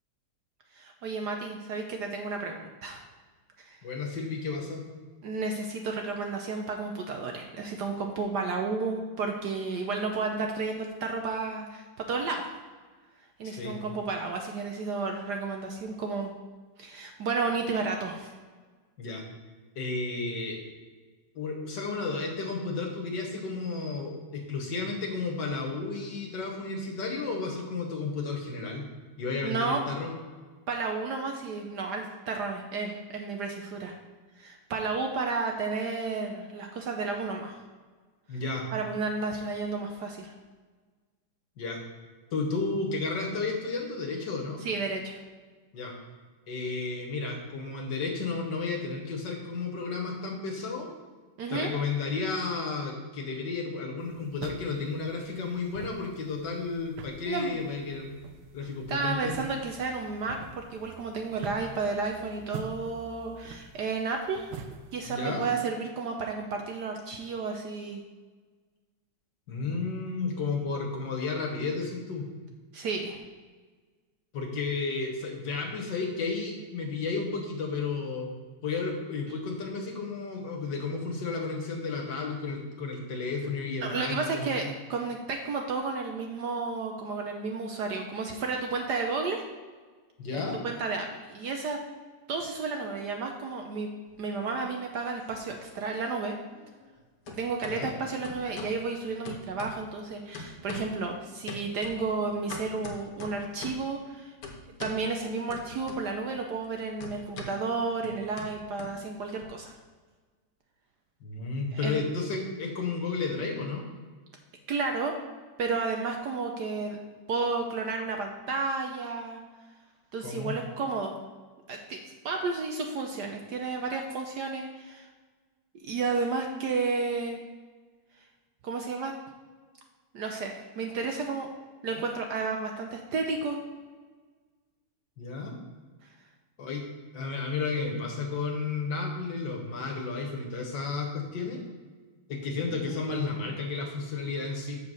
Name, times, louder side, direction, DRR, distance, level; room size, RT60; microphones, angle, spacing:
voice 1, 0.7-3.0 3.6-3.8 5.2-12.5 13.4-16.3 16.8-18.3 29.4-29.8 30.7-33.9 34.4-37.6 38.7-40.3 44.6-45.2 51.4-51.7 57.3-57.6 58.9-64.5 64.9-68.0 72.7-73.2 83.8-89.4 90.3-91.8 92.3-93.9 94.2-96.4 97.3-104.3 104.8-109.7 111.7-111.9 114.7-115.1 115.6-117.0 117.3-119.4 120.1-121.2 121.7-125.1 125.8-127.4 128.6-129.1 130.1-131.5 131.8-133.6 142.7-142.9, right 4 dB, 65° right, 3 dB, 1.1 m, -32 dB
voice 2, 3.8-4.8 13.4-13.7 19.0-19.2 19.8-20.6 21.4-28.9 29.2-30.1 38.3-38.7 41.6-41.8 42.3-44.6 45.7-45.9 46.5-50.9 51.5-58.2 58.5-59.4 65.0-65.5 69.5-72.3 74.3-78.3 78.6-84.7 90.2-90.6 97.7-98.0 111.2-113.8 120.2-120.6 135.2-135.6 136.6-136.8 137.1-141.6 142.3-144.8, left 4 dB, 55° left, 1 dB, 1.9 m, -32 dB
sound 1, 54.0-65.4, right 5 dB, 90° right, 1.6 m, -45 dB
sound 2, 94.1-95.1 95.4-97.0 97.2-97.8 98.2-98.8 99.2-100.0 100.3-101.0 101.5-103.9 104.4-105.0 105.5-106.3 106.6-109.5, left 3 dB, 80° left, 2.0 m, -42 dB
7.1 x 4.7 x 6.3 m, 1.4 s
omnidirectional pair, 2.4 m